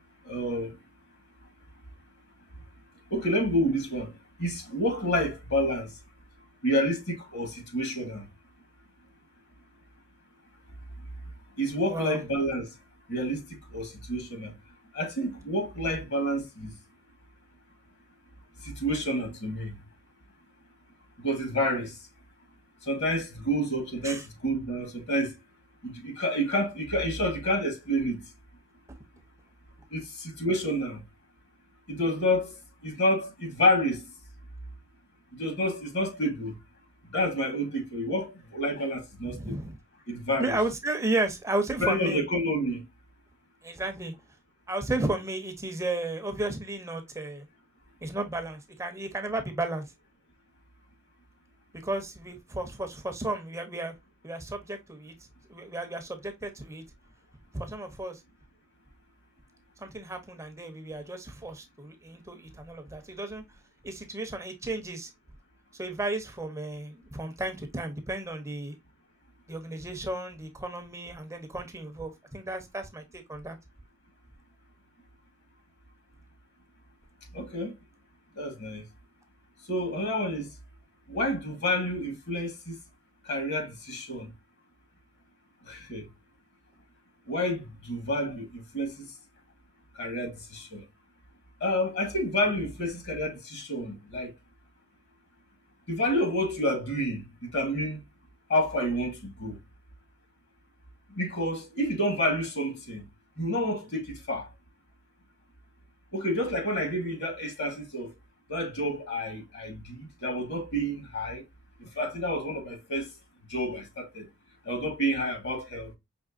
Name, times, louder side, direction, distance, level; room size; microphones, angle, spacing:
voice 1, 0.2-0.8 3.1-5.9 6.6-8.3 11.5-12.7 13.1-14.5 14.9-16.7 18.6-19.8 21.2-22.0 22.8-25.3 25.8-28.3 29.9-31.0 31.9-34.0 35.3-36.5 37.1-39.6 40.1-40.6 41.8-42.9 77.3-77.8 78.4-78.8 79.7-80.5 81.1-82.7 83.2-84.3 85.6-86.1 87.3-89.1 89.9-90.8 91.6-94.3 95.9-98.0 98.5-99.6 101.1-103.0 103.4-104.5 106.1-108.1 108.5-111.4 111.8-113.1 113.5-114.3 114.6-115.9, equal, 55° left, 1.5 m, -29 dB
voice 2, 11.8-12.2 24.0-24.3 28.9-29.0 39.3-39.8 40.4-42.2 43.6-44.2 44.7-47.5 48.0-49.9 51.8-53.9 54.2-55.1 55.5-56.8 57.5-58.2 59.8-63.4 63.8-65.1 65.7-68.7 69.5-73.6, right 2 dB, 15° right, 0.6 m, -33 dB
5.1 x 3.1 x 2.4 m
head